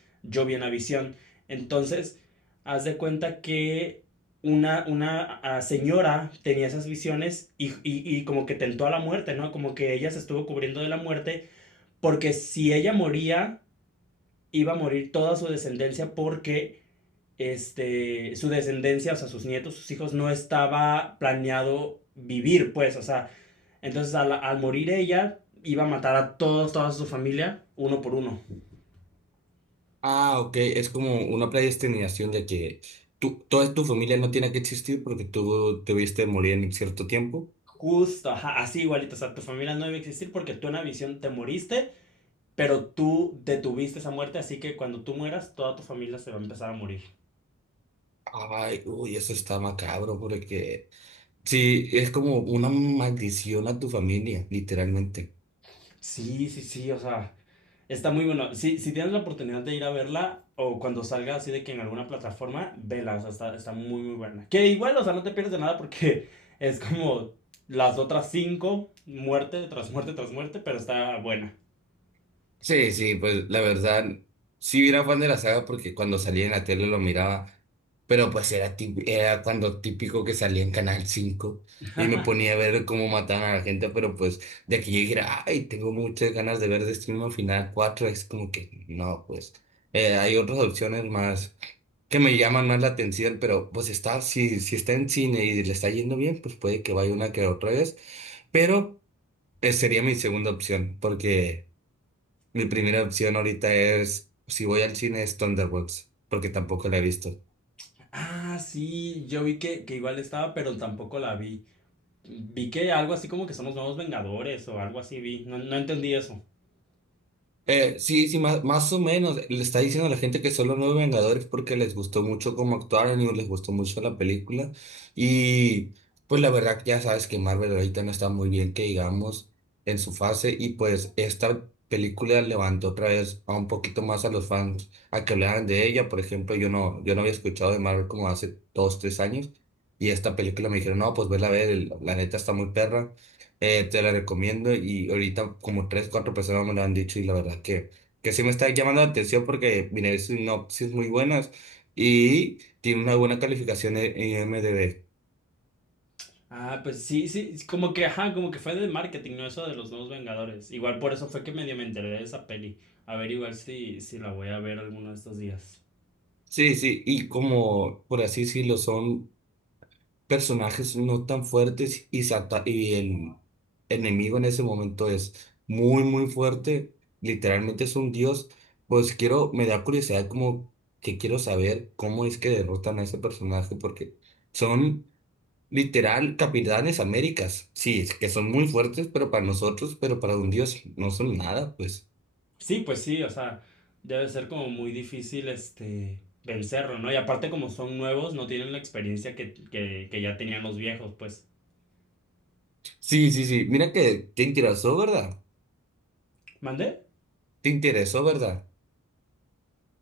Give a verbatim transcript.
yo vi en la visión. Entonces, haz de cuenta que una, una uh, señora tenía esas visiones y, y, y como que tentó a la muerte, ¿no? Como que ella se estuvo cubriendo de la muerte, porque si ella moría, iba a morir toda su descendencia, porque este, su descendencia, o sea, sus nietos, sus hijos, no estaba planeado vivir, pues, o sea, entonces al, al morir ella, iba a matar a todos, toda su familia, uno por uno. Ah, ok, es como una predestinación de que tú, toda tu familia no tiene que existir porque tú debiste morir en cierto tiempo. Justo, ajá, así igualito, o sea, tu familia no debe existir porque tú en la visión te moriste, pero tú detuviste esa muerte, así que cuando tú mueras, toda tu familia se va a empezar a morir. Ay, uy, eso está macabro porque sí, es como una maldición a tu familia, literalmente. Sí, sí, sí, o sea, está muy bueno. Si, si tienes la oportunidad de ir a verla, o cuando salga así de que en alguna plataforma, vela, o sea, está, está muy, muy buena. Que igual, o sea, no te pierdes de nada porque es como las otras cinco, muerte tras muerte tras muerte, pero está buena. Sí, sí, pues la verdad, sí era fan de la saga porque cuando salía en la tele lo miraba, pero pues era, tip- era cuando típico que salía en Canal cinco y me ponía a ver cómo mataban a la gente, pero pues de que yo dijera, ay, tengo muchas ganas de ver Destino Final cuatro es como que no, pues eh, hay otras opciones más que me llaman más la atención, pero pues está, si, si está en cine y le está yendo bien, pues puede que vaya una que otra vez, pero eh, sería mi segunda opción porque... Mi primera opción ahorita es, si voy al cine, es Thunderbolts, porque tampoco la he visto. Ah, sí, yo vi que, que igual estaba, pero tampoco la vi. Vi que algo así como que son los nuevos Vengadores o algo así vi. No, no entendí eso. Eh, sí, sí, más, más o menos. Le está diciendo a la gente que son los nuevos Vengadores porque les gustó mucho cómo actuaron y les gustó mucho la película. Y pues la verdad, ya sabes que Marvel ahorita no está muy bien, que digamos, en su fase. Y pues esta película levantó otra vez a un poquito más a los fans a que hablaran de ella. Por ejemplo, yo no, yo no había escuchado de Marvel como hace dos, tres años. Y esta película me dijeron, no, pues vela a ver, el- la neta está muy perra. Eh, te la recomiendo y ahorita como tres, cuatro personas me lo han dicho y la verdad que, que sí me está llamando la atención porque miré sinopsis muy buenas y tiene una buena calificación en en I M D B. Ah, pues sí, sí, como que, ajá, como que fue de marketing, ¿no? Eso de los nuevos Vengadores. Igual por eso fue que medio me enteré de esa peli. A ver, igual si, si la voy a ver alguno de estos días. Sí, sí, y como por así decirlo, son personajes no tan fuertes y, Sata- y el enemigo en ese momento es muy, muy fuerte, literalmente es un dios, pues quiero, me da curiosidad como que quiero saber cómo es que derrotan a ese personaje porque son literal capitanes Américas, sí, es que son muy fuertes, pero para nosotros, pero para un dios no son nada, pues. Sí, pues sí, o sea, debe ser como muy difícil este vencerlo, ¿no? Y aparte como son nuevos, no tienen la experiencia que, que, que ya tenían los viejos, pues. Sí, sí, sí, mira que te interesó, ¿verdad? ¿Mandé? Te interesó, ¿verdad?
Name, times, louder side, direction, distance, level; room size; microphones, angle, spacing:
voice 1, 0.2-1.1 1.5-2.1 2.7-3.9 4.4-11.4 12.0-13.5 14.5-16.7 17.4-21.9 22.2-23.3 23.8-25.3 25.6-28.6 37.8-41.9 42.6-47.1 55.6-55.8 56.0-57.3 57.9-66.2 66.6-67.2 67.7-71.5 81.8-82.3 108.1-111.6 112.2-116.4 156.5-162.7 163.1-165.6 192.7-193.5 194.0-196.1 196.4-201.3 206.6-206.9, left 1 dB, 5° left, 2.0 m, -28 dB
voice 2, 30.0-37.4 48.3-51.2 51.5-55.2 72.6-74.2 74.6-77.5 78.1-81.6 82.0-89.5 89.9-91.7 92.1-98.9 99.6-101.6 102.5-104.2 104.5-106.0 106.3-107.3 117.7-125.9 126.3-129.4 129.9-131.6 131.9-134.8 135.1-139.5 140.0-143.1 143.6-147.8 148.2-152.5 152.8-154.9 166.5-169.3 170.3-173.3 173.9-176.9 177.2-178.4 178.9-180.7 181.0-184.1 184.5-185.0 185.7-192.0 202.8-205.3 207.6-208.6, right 3 dB, 30° right, 0.8 m, -25 dB
8.3 x 4.0 x 3.8 m
head